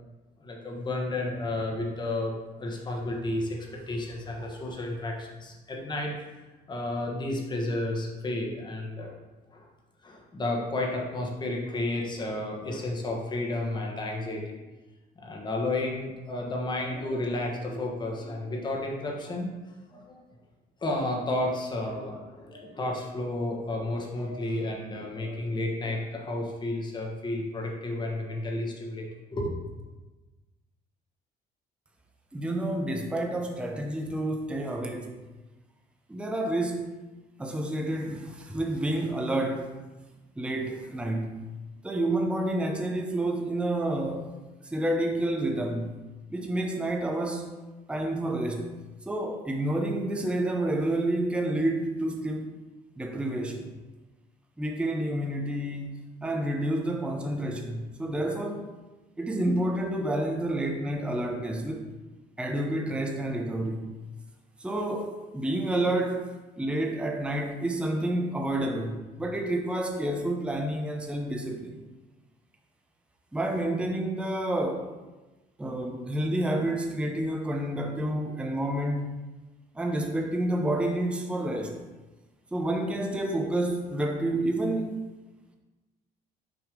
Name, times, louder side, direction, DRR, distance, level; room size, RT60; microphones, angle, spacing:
voice 1, 0.4-6.1 6.7-9.1 9.5-9.7 10.0-14.6 15.2-19.5 19.9-20.2 20.8-29.1 29.3-29.5, left 2 dB, 25° left, 0 dB, 1.2 m, -32 dB
voice 2, 32.3-35.2 36.1-37.0 37.4-39.8 40.4-41.4 41.8-44.3 44.6-46.0 46.3-47.5 47.9-48.7 49.1-52.4 53.0-53.7 54.6-58.7 59.2-61.9 62.4-63.9 64.6-71.8 73.3-74.9 75.6-79.0 79.7-81.8 82.5-85.0, right 1 dB, 5° right, 2 dB, 0.6 m, -29 dB
6.1 x 3.1 x 5.1 m, 1.1 s
cardioid pair, 110°, 17 cm